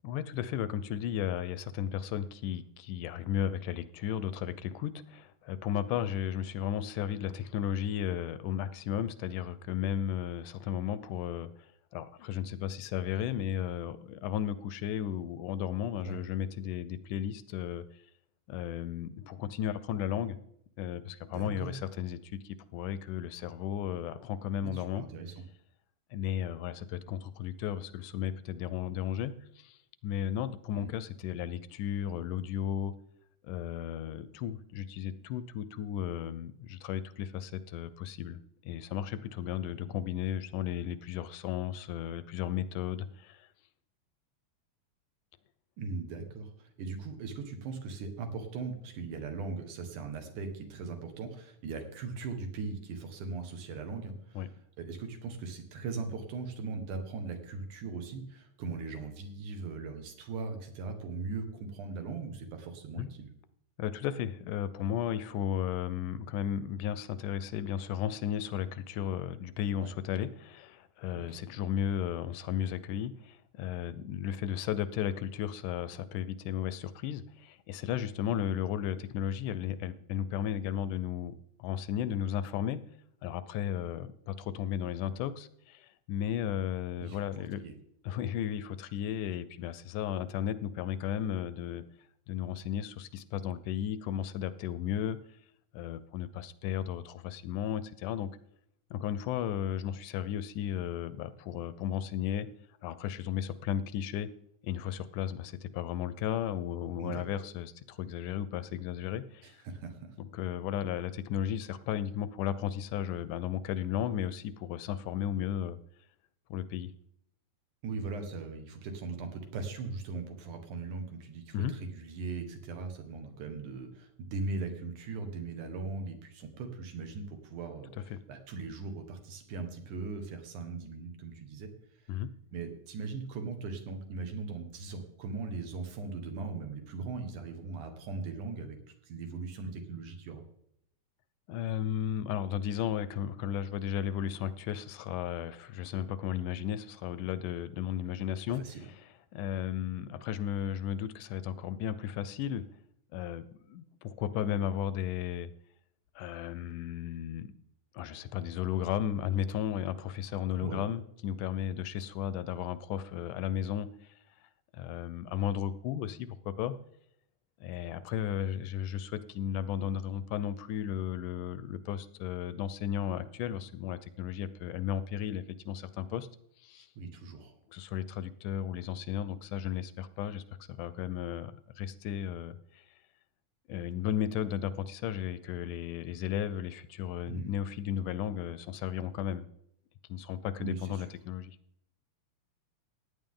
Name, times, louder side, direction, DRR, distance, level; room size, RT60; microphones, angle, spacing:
voice 1, 0.0-17.9 18.5-20.4 20.8-25.1 26.1-29.8 30.0-32.9 33.4-43.5 54.4-54.5 63.0-63.1 63.8-82.8 83.2-87.6 88.0-91.8 92.3-95.2 95.7-98.3 98.9-102.5 102.8-104.3 104.6-109.5 110.2-115.8 116.5-116.9 121.5-121.7 128.1-128.2 132.1-132.3 141.5-149.1 149.3-152.6 153.1-155.5 156.2-157.5 157.9-163.9 164.7-166.8 167.6-176.3 176.6-176.9 177.7-180.4 180.7-182.8 183.7-189.5 190.1-191.6, left 10 dB, 85° left, 15 dB, 2.2 m, -34 dB
voice 2, 21.3-21.7 24.6-25.3 30.8-30.9 45.8-63.3 69.8-69.9 71.1-71.4 87.0-87.8 107.0-107.2 109.4-110.1 117.8-131.7 132.5-138.8 139.1-140.4 148.6-148.9 160.6-160.8 176.7-177.6 187.3-187.5 190.6-191.0, right 4 dB, 80° right, 5 dB, 3.0 m, -39 dB
16.0 x 9.6 x 3.8 m, 0.73 s
omnidirectional pair, 3.5 m